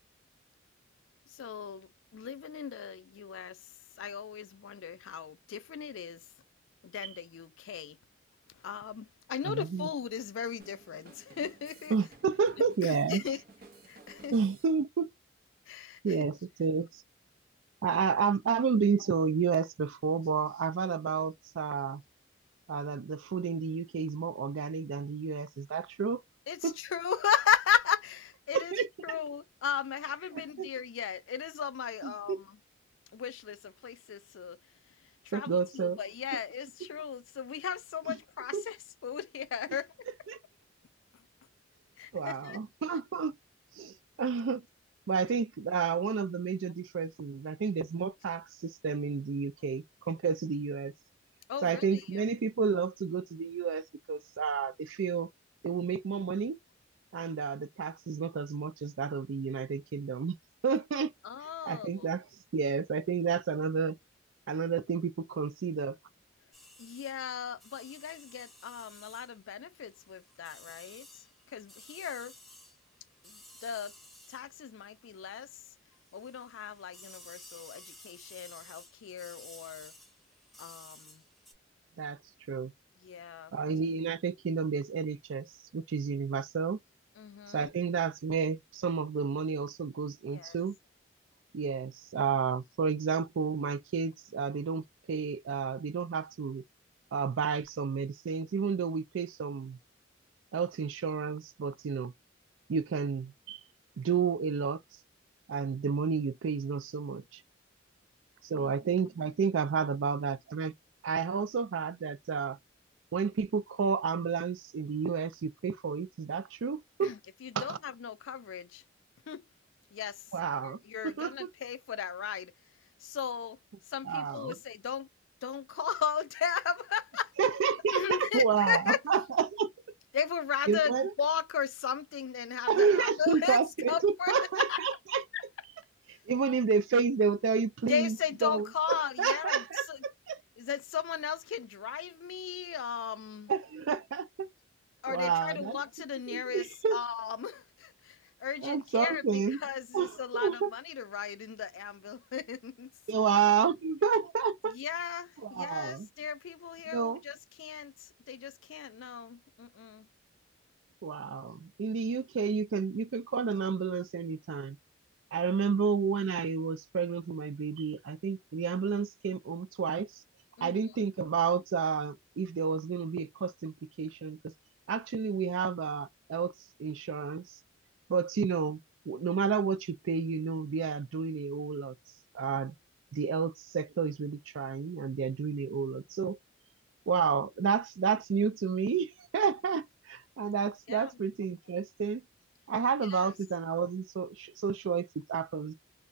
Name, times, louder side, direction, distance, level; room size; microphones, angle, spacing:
voice 1, 1.3-3.6 4.0-6.2 6.8-8.0 8.6-12.0 12.8-13.4 13.9-14.3 15.7-16.0 26.5-28.7 29.0-32.6 33.1-34.6 35.3-38.8 39.0-39.9 42.0-42.6 51.5-52.2 61.2-62.1 66.8-71.2 71.5-72.3 73.2-73.9 74.3-75.5 76.1-79.9 80.6-81.2 83.0-83.5 87.2-87.7 90.3-90.6 108.5-108.7 117.0-118.8 119.3-119.4 119.9-120.2 120.6-122.5 123.0-123.6 123.9-125.1 125.4-127.3 127.9-129.0 130.1-133.6 133.9-134.8 135.3-135.4 137.9-140.0 140.6-143.5 145.0-152.9 154.7-160.1 170.6-170.8 190.9-191.1 193.0-193.3, left 8 dB, 90° left, 0.4 m, -35 dB
voice 2, 9.4-9.9 11.9-13.2 14.3-15.1 16.0-16.9 17.8-22.0 22.7-26.2 26.6-26.8 28.5-29.2 30.6-30.7 32.0-32.4 35.3-36.0 38.5-38.6 40.3-40.4 42.1-43.3 43.8-43.9 44.2-44.6 45.1-50.9 51.6-53.8 54.1-55.3 55.6-56.6 57.1-60.4 60.6-61.1 61.7-62.2 62.5-64.0 64.5-65.9 82.0-82.2 82.5-82.7 83.5-85.5 85.7-86.8 87.5-90.8 91.5-96.6 97.1-99.8 100.5-102.1 102.7-103.6 104.0-104.8 105.5-107.2 108.4-110.7 111.0-112.6 113.1-117.1 117.6-117.8 120.3-120.8 121.0-121.5 124.1-124.5 127.4-129.2 129.5-129.7 130.7-131.1 132.7-135.2 136.3-138.2 138.4-139.9 140.3-140.4 143.5-144.5 145.1-145.7 146.3-147.0 148.6-149.6 149.9-150.7 153.1-154.8 155.4-156.1 156.9-157.2 161.0-164.8 165.3-170.1 170.6-174.4 174.9-176.5 176.8-177.4 178.1-178.8 179.1-181.9 182.3-182.7 183.1-186.4 187.1-192.2 192.7-195.7, right 6 dB, 85° right, 0.4 m, -30 dB
Drum kit, 10.6-14.8, right 3 dB, 50° right, 0.8 m, -55 dB
sound 1, 66.5-75.6 75.9-81.5, left 1 dB, ahead, 0.6 m, -55 dB
2.4 x 2.1 x 3.8 m
head